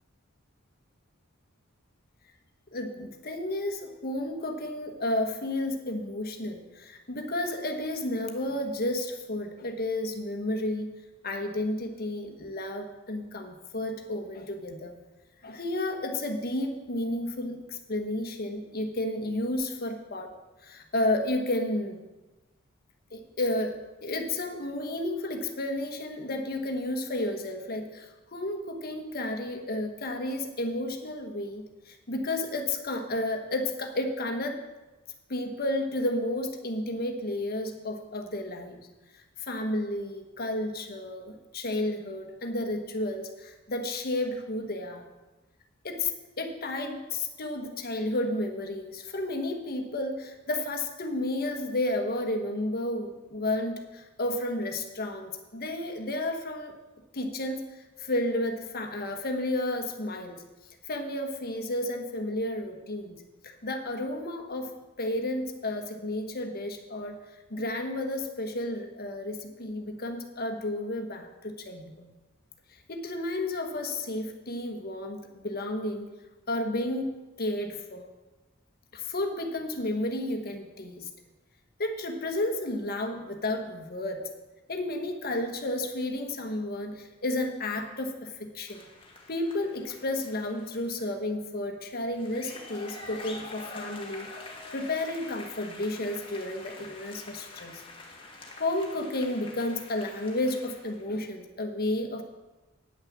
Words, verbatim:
Uh, The thing is, home cooking uh, feels emotional because it is never just food, it is memory, identity, love, and comfort woven together. Here, it's a deep, meaningful explanation you can use for part. Uh, you can uh, it's a meaningful explanation that you can use for yourself, like home cooking carry uh, carries emotional weight because it's con- uh, it's co- it connects people to the most intimate layers of, of their lives, family, culture, childhood, and the rituals that shaped who they are. It's it ties to the childhood memories. For many people, the first meals they ever remember weren't uh, from restaurants. They they are from kitchens filled with fa- uh, familiar smiles, familiar faces, and familiar routines. The aroma of parents' uh, signature dish or grandmother's special uh, recipe becomes a doorway back to childhood. It reminds of a safety, warmth, belonging, or being cared for. Food becomes memory you can taste. It represents love without words. In many cultures, feeding someone is an act of affection. People express love through serving food, sharing recipes, cooking for family, preparing comfort dishes during the illness or stress. Home cooking becomes a language of emotions, a way of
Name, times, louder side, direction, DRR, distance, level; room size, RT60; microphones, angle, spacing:
voice 1, 2.7-10.9 11.2-14.9 15.4-20.3 20.6-22.0 23.1-34.6 35.3-38.9 39.4-45.1 45.8-46.1 46.4-56.7 57.1-57.6 58.0-60.4 60.9-64.7 65.0-67.2 67.5-72.0 72.9-76.1 76.5-77.1 77.4-78.1 78.9-81.1 81.8-84.2 84.7-88.8 89.3-94.3 94.7-97.8 98.6-102.2, left 1 dB, 50° left, 5 dB, 1.3 m, -32 dB
sound 1, 88.7-91.1 92.1-101.0, left 3 dB, 25° left, 1.5 m, -46 dB
9.9 x 6.5 x 7.3 m, 1.1 s
head